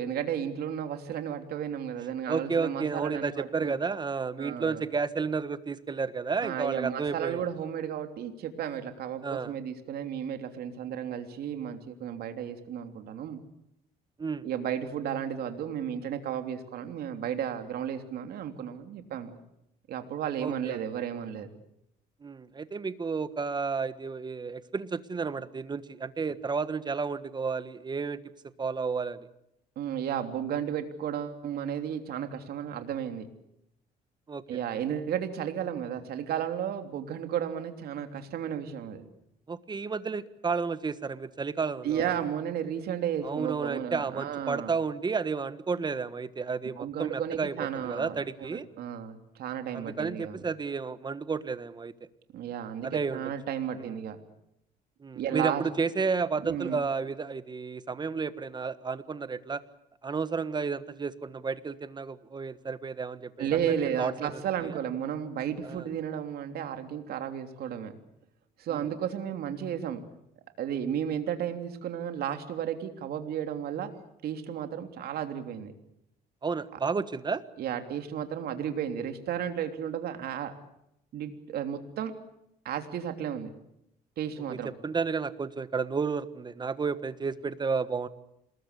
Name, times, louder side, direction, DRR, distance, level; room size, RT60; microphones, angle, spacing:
voice 1, 0.0-3.7 4.4-4.8 6.4-13.4 14.4-19.4 19.9-21.5 29.8-33.3 34.5-39.1 41.8-44.7 46.8-48.2 48.5-50.4 52.3-54.2 55.1-55.6 56.4-56.8 63.4-67.9 68.6-70.0 70.6-73.9 74.2-75.7 77.6-80.5 81.1-82.1 82.6-83.5 84.2-84.7, right 9 dB, 65° right, 7 dB, 3.3 m, -33 dB
voice 2, 2.3-7.4 9.2-9.5 14.2-14.5 20.4-20.8 22.2-28.2 28.6-29.3 34.3-34.6 39.5-42.1 43.2-47.5 47.8-48.7 49.7-51.9 52.8-53.3 53.8-54.0 55.0-59.6 60.0-63.3 63.8-64.4 65.6-65.9 68.7-68.8 76.4-77.4 84.5-84.6 84.8-88.1, right 5 dB, 25° right, 13 dB, 1.5 m, -32 dB
27.0 x 21.0 x 8.3 m, 0.81 s
cardioid pair, 110°, 17 cm